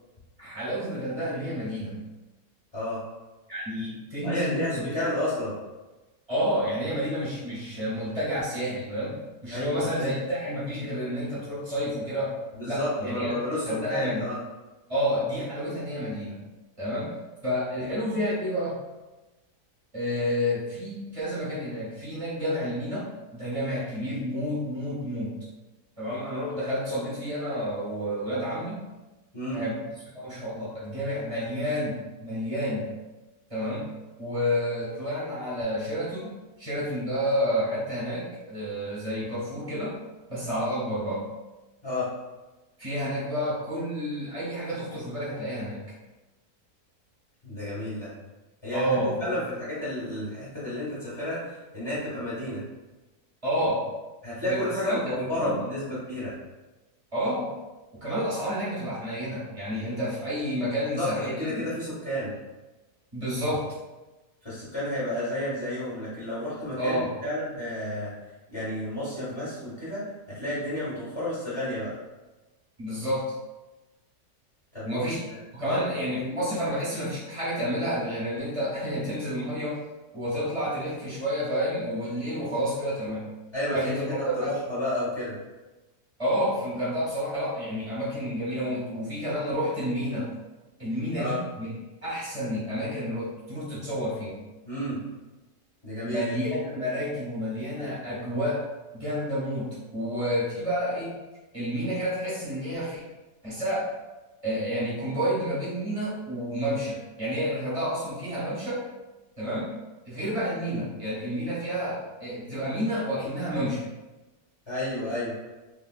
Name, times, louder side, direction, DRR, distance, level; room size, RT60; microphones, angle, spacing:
voice 1, 0.4-2.0 3.5-5.0 6.3-12.4 12.6-13.3 13.6-14.2 14.9-16.5 16.8-17.1 17.4-18.8 19.9-25.4 26.0-28.8 29.5-29.8 30.1-32.9 33.5-33.9 34.2-40.0 40.3-41.3 42.8-45.8 48.7-49.4 53.4-53.9 54.4-55.6 57.1-57.5 58.0-61.6 63.1-63.7 66.8-67.1 72.8-73.3 74.8-75.2 75.5-79.8 80.1-83.3 83.7-84.5 86.2-90.3 90.8-91.7 92.0-94.4 96.0-98.6 98.9-101.2 101.5-103.0 103.4-103.9 104.4-108.8 109.4-109.7 110.0-113.9, equal, 25° right, -9 dB, 1.1 m, -30 dB
voice 2, 4.2-5.5 9.5-10.1 12.5-14.4 29.3-29.6 41.8-42.1 47.4-48.1 48.6-52.6 54.2-56.3 60.9-62.3 64.4-68.1 68.5-72.0 74.7-75.8 83.5-84.0 84.3-85.4 91.1-91.4 94.6-95.0 95.8-96.3 114.7-115.3, left 1 dB, 20° left, -11 dB, 1.0 m, -31 dB
3.4 x 2.8 x 2.4 m, 1.1 s
omnidirectional pair, 1.6 m